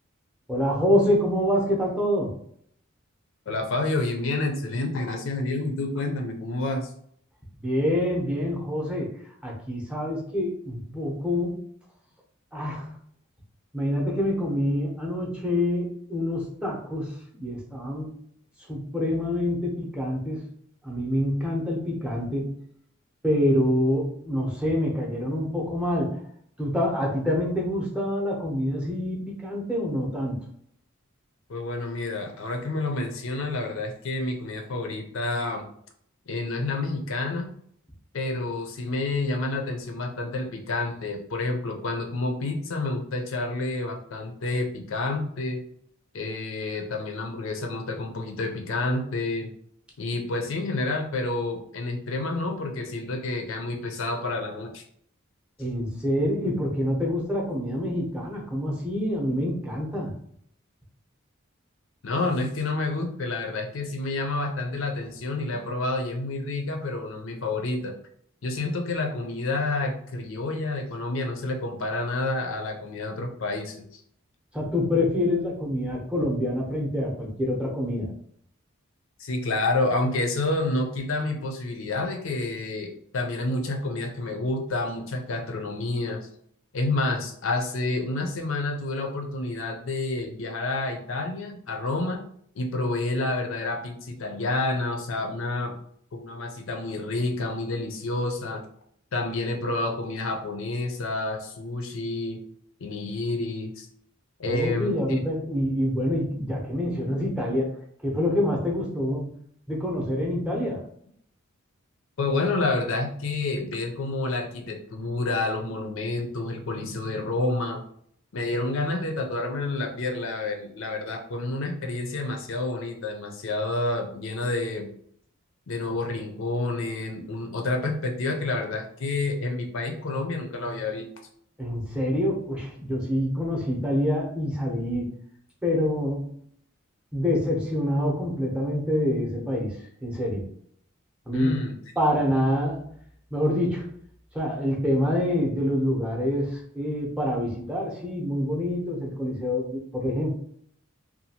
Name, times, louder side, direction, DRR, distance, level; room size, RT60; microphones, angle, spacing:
voice 1, 0.5-2.4 7.6-9.1 9.4-11.6 12.5-13.0 13.7-18.1 18.7-20.5 20.8-22.6 23.2-26.2 26.6-30.4 55.6-60.1 74.5-78.1 104.4-107.7 108.0-109.3 109.7-110.9 131.6-135.1 135.6-136.4 137.1-140.5 141.3-141.5 142.0-142.9 143.3-143.9 144.3-150.3, left 1 dB, 5° right, -3 dB, 0.7 m, -26 dB
voice 2, 3.5-6.9 31.5-35.7 36.3-37.5 38.1-45.6 46.1-49.5 50.0-54.8 62.0-68.0 68.4-74.0 79.2-86.3 86.7-92.2 92.6-95.7 96.1-98.6 99.1-102.4 102.8-103.9 104.4-104.9 112.2-117.8 118.3-124.9 125.7-131.1 141.3-141.7, left 2 dB, 70° left, 3 dB, 0.5 m, -29 dB
2.7 x 2.4 x 2.8 m, 0.64 s
head